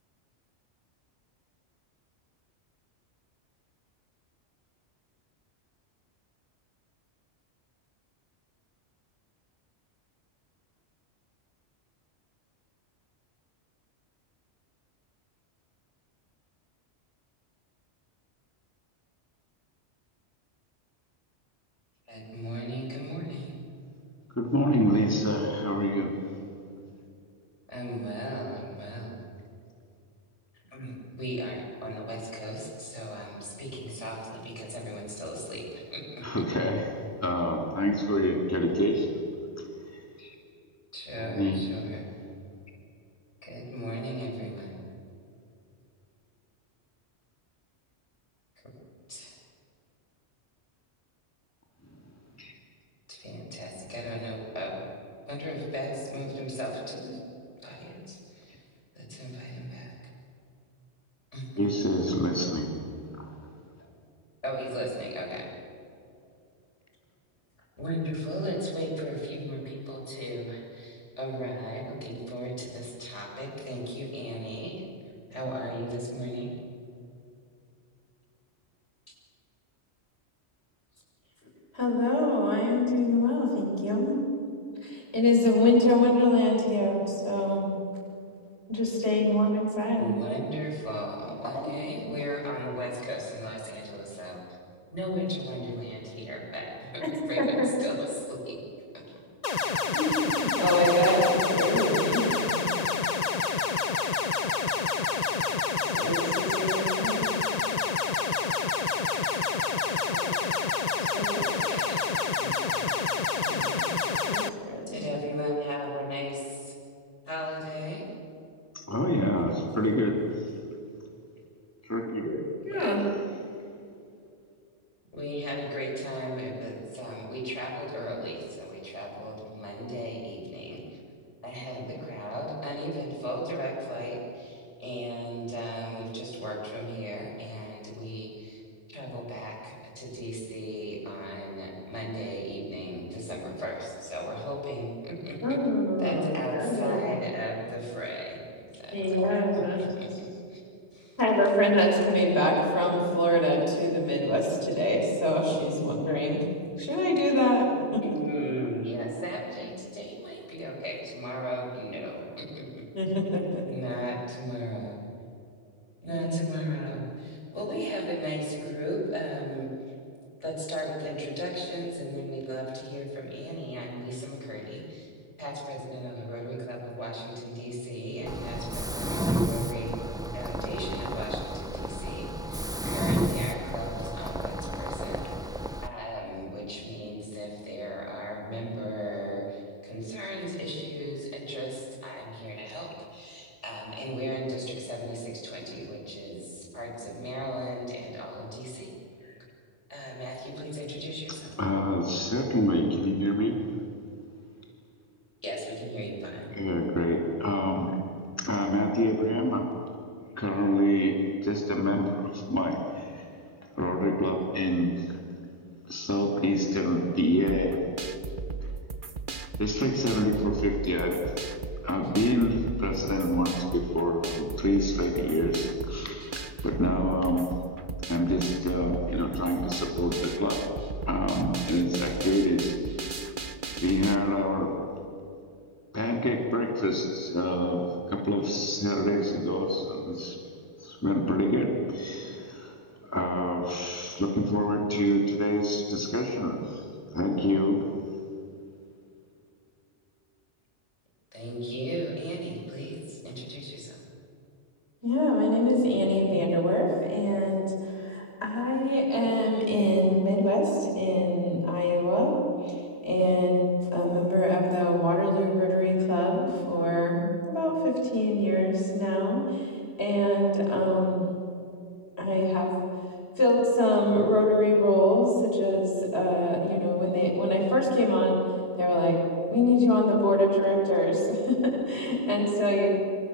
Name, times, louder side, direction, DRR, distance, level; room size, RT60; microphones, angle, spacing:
voice 1, 22.1-23.6 27.7-29.1 30.7-36.2 40.9-42.0 43.4-44.7 49.1-49.3 53.1-54.8 55.3-57.2 57.6-58.7 58.9-59.9 61.3-61.7 64.4-65.5 67.8-74.8 75.3-76.5 79.1-79.2 90.0-94.6 94.9-98.5 98.9-99.0 111.7-112.0 112.4-112.8 114.9-116.7 117.3-118.1 122.7-123.0 125.1-131.0 131.4-138.6 138.9-145.6 146.0-148.4 148.7-149.2 149.7-150.6 150.9-151.2 155.6-156.0 158.0-162.6 163.7-165.0 166.0-169.7 170.4-175.1 175.4-179.9 180.3-185.2 185.5-198.9 199.9-201.5 205.4-206.5 251.3-254.0, equal, 85° left, -1 dB, 8.2 m, -36 dB
voice 2, 24.4-26.1 36.2-36.9 37.2-39.1 39.9-40.3 41.2-41.6 52.4-52.5 61.6-62.8 63.1-63.3 118.7-120.5 121.8-122.4 199.2-199.3 201.6-203.6 206.5-207.9 208.4-209.7 210.4-213.3 213.7-215.2 215.9-217.7 219.6-221.1 221.8-227.4 228.1-230.6 231.1-232.7 233.8-234.7 235.9-240.4 240.8-242.7 243.0-246.8 247.1-247.8, equal, 15° left, 1 dB, 3.0 m, -27 dB
voice 3, 81.7-84.2 84.8-87.7 88.7-90.1 91.2-91.7 97.0-97.1 97.4-97.7 99.9-102.8 105.8-107.3 110.1-110.2 111.1-111.5 113.4-113.9 114.3-115.0 122.6-123.0 145.4-147.0 148.9-149.8 151.2-156.4 156.8-157.6 157.9-158.0 162.9-163.6 166.1-166.7 255.0-262.3 262.6-263.6 263.9-269.7 270.0-271.2 272.2-272.7 273.4-278.4 278.8-279.2 279.5-282.9, left 1 dB, 65° left, -1 dB, 8.1 m, -25 dB
sound 1, 99.4-114.5, left 5 dB, 40° left, 0.8 m, -28 dB
Mechanisms, 178.3-185.9, equal, 5° right, 0.7 m, -32 dB
sound 2, 217.5-234.1, right 4 dB, 45° right, 1.3 m, -36 dB
27.5 x 26.5 x 7.9 m, 2.5 s
omnidirectional pair, 1.2 m